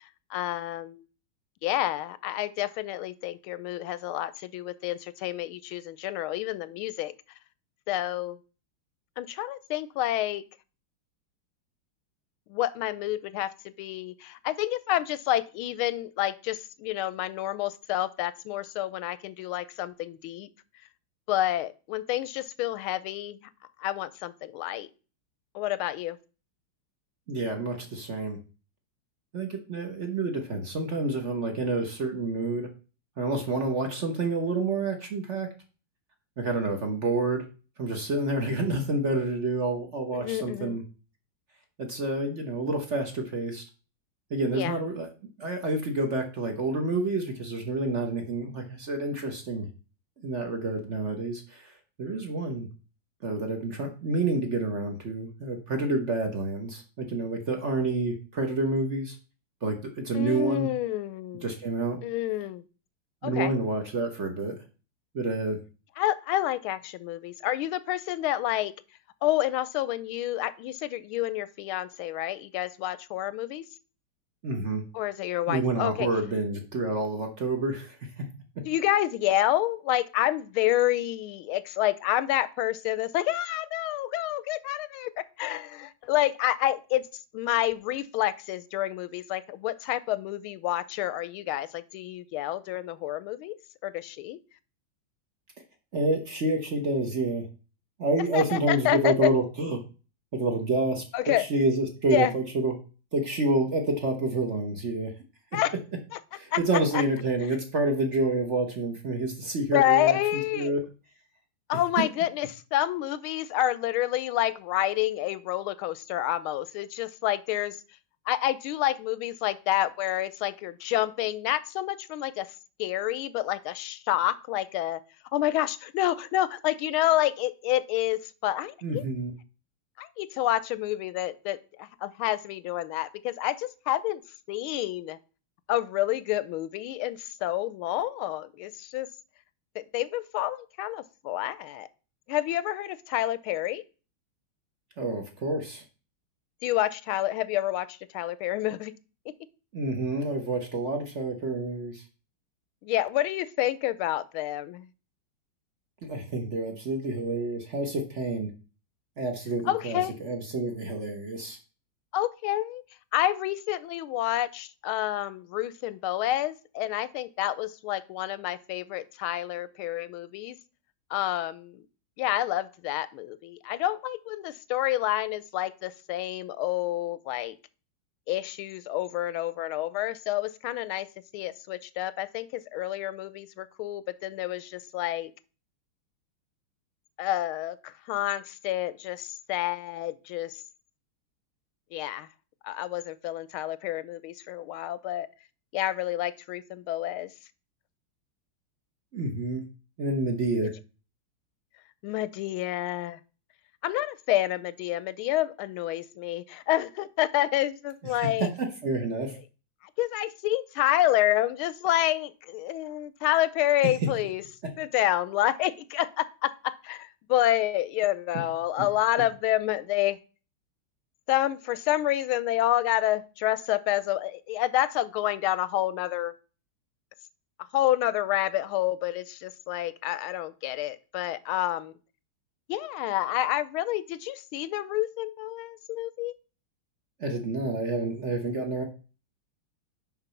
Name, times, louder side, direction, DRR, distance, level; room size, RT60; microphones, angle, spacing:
voice 1, 0.3-1.0 1.6-7.1 7.9-8.4 9.2-10.4 12.5-13.5 13.8-20.5 21.3-23.5 23.8-24.9 25.5-26.2 40.1-40.8 44.5-44.8 60.1-61.5 62.0-62.6 63.2-63.5 66.0-68.7 69.2-73.6 74.9-76.1 78.7-85.1 85.4-87.1 87.3-93.6 93.8-94.4 98.3-99.3 101.1-101.5 102.1-102.3 105.5-105.7 106.5-106.6 106.9-107.0 109.7-110.7 111.7-117.8 118.3-122.5 122.8-125.0 125.3-129.0 130.0-134.2 134.5-135.2 135.7-139.1 139.7-141.9 142.3-143.8 146.6-148.9 152.8-154.9 159.6-160.1 162.1-162.8 163.1-170.6 171.1-171.8 172.2-177.5 178.3-181.1 181.3-185.3 187.2-190.6 191.9-192.3 192.6-195.3 195.7-197.3 202.0-203.2 203.8-208.5 210.0-214.4 214.8-220.2 221.3-226.3 227.7-231.9 232.7-236.3, left 14 dB, 90° left, 16 dB, 1.5 m, -28 dB
voice 2, 27.3-28.4 29.3-32.7 33.2-35.5 36.4-37.4 37.8-40.8 41.8-43.6 44.3-45.1 45.4-49.7 50.2-51.7 52.0-52.7 53.2-59.2 59.6-60.7 61.4-62.0 63.2-64.6 65.1-65.6 74.4-74.8 75.5-78.0 95.9-97.5 98.0-99.8 100.3-101.0 101.4-102.7 103.1-105.1 106.3-110.8 128.8-129.3 145.0-145.8 149.7-152.0 156.0-158.5 159.2-161.6 199.1-199.6 200.0-200.7 208.4-209.4 237.2-238.8, right 2 dB, 45° right, 4 dB, 1.1 m, -28 dB
6.0 x 5.2 x 5.7 m, 0.35 s
omnidirectional pair, 2.3 m